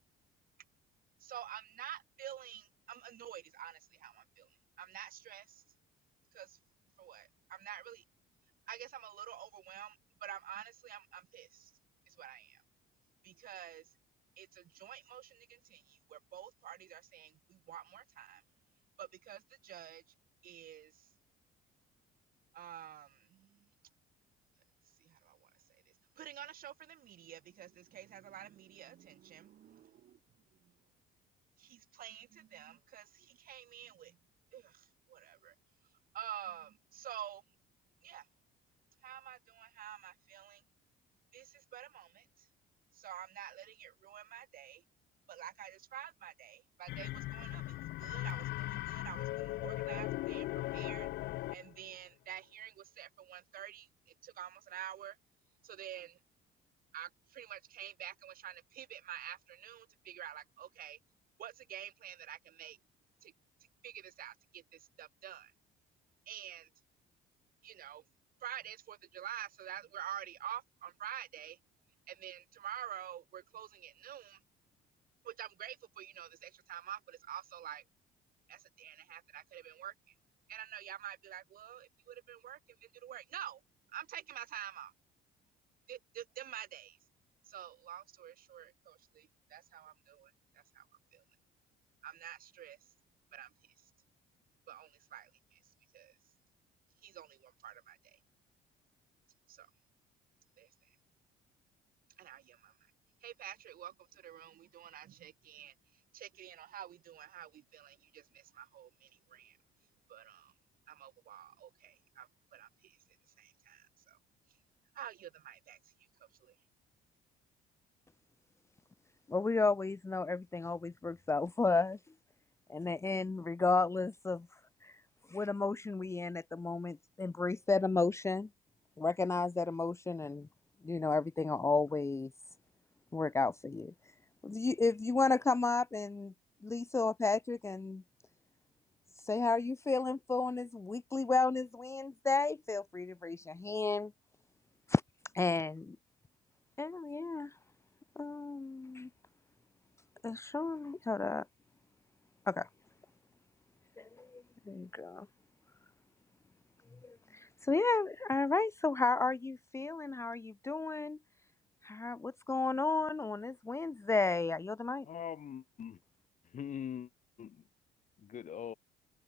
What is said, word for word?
So I'm not feeling, I'm annoyed is honestly how I'm feeling. I'm not stressed, because for what? I'm not really, I guess I'm a little overwhelmed, but I'm honestly, I'm, I'm pissed is what I am. Because it's a joint motion to continue where both parties are saying we want more time. But because the judge is, um, let's see, how do I want to say this? Putting on a show for the media, because this case has a lot of media attention. He's playing to them because he came in with, ugh, whatever. Um, so, yeah. How am I doing? How am I feeling? This is but a moment. So I'm not letting it ruin my day. But like I described my day, my day was going up. It was good. I was feeling good. I was feeling organized and prepared. And then that hearing was set for one thirty. It took almost an hour. So then I pretty much came back and was trying to pivot my afternoon to figure out, like, okay, what's a game plan that I can make to, to figure this out, to get this stuff done. And, you know, Friday's fourth of July, so that we're already off on Friday. And then tomorrow we're closing at noon, which I'm grateful for, you know, this extra time off, but it's also like, that's a day and a half that I could have been working. And I know y'all might be like, well, if you would have been working, then do the work. No, I'm taking my time off. Them my days. So long story short, Coach Lee, that's how I'm doing. That's how I'm feeling. I'm not stressed, but I'm pissed. But only slightly pissed because he's only one part of my day. So there's that. And I'll yell my mic. Hey Patrick, welcome to the room. We doing our check-in. Checking in on how we doing, how we feeling. You just missed my whole mini rant. But um I'm overall okay. I'm, but I'm pissed at the same time. So I'll yield the mic back to you, Coach Lee. Well, we always know everything always works out for us in the end, regardless of what emotion we in at the moment. Embrace that emotion, recognize that emotion, and, you know, everything will always work out for you. If you, if you want to come up, and Lisa or Patrick, and say how you feeling for on this weekly Wellness Wednesday, feel free to raise your hand. And, and yeah, um, it's showing me, hold up. Okay. There you go. So yeah, all right. So how are you feeling? How are you doing? How, what's going on on this Wednesday? I yield the mic. Um, good old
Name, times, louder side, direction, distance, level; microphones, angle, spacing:
voice 1, 1.2-4.5 4.8-5.6 6.3-6.6 7.0-8.0 8.7-11.7 12.1-12.6 13.2-13.8 14.4-18.4 19.0-20.0 20.4-21.0 22.5-23.7 25.0-25.5 26.2-30.2 30.6-30.7 31.6-34.2 34.5-35.5 36.1-37.4 38.0-38.3 39.0-40.6 41.3-42.5 42.9-44.8 45.3-51.1 51.5-53.9 54.2-55.2 55.6-56.2 56.9-61.0 61.4-62.8 63.2-63.3 63.8-65.5 66.3-66.7 67.6-68.0 68.4-71.6 72.1-74.4 75.2-77.8 78.5-80.1 80.5-83.6 83.9-84.9 85.9-87.0 87.5-90.9 91.1-91.2 92.0-92.8 93.3-93.5 94.7-95.6 95.9-96.2 97.0-98.2 99.5-99.7 100.6-100.7 102.2-102.7 103.2-105.7 106.1-109.6 110.1-110.5 110.9-113.0 113.4-114.2 114.9-115.8 116.2-116.5, right 11 dB, 60° right, 3.3 m, -48 dB
sound 1, 46.9-51.8, left 17 dB, 80° left, 1.2 m, -39 dB
voice 2, 119.3-122.0 122.7-124.5 124.8-125.0 125.3-128.5 129.0-130.5 130.8-132.3 133.1-133.9 134.4-136.3 136.6-138.0 139.2-144.1 144.9-145.0 145.3-146.0 146.8-147.5 148.2-149.1 150.2-151.4 152.5-152.7 154.0-155.3 157.0-161.2 161.8-165.0, left 3 dB, 15° left, 1.0 m, -33 dB
voice 3, 165.0-166.0 166.4-167.1 167.4-167.7 168.2-168.7, left 9 dB, 50° left, 3.0 m, -42 dB
cardioid pair, 110°, 17 cm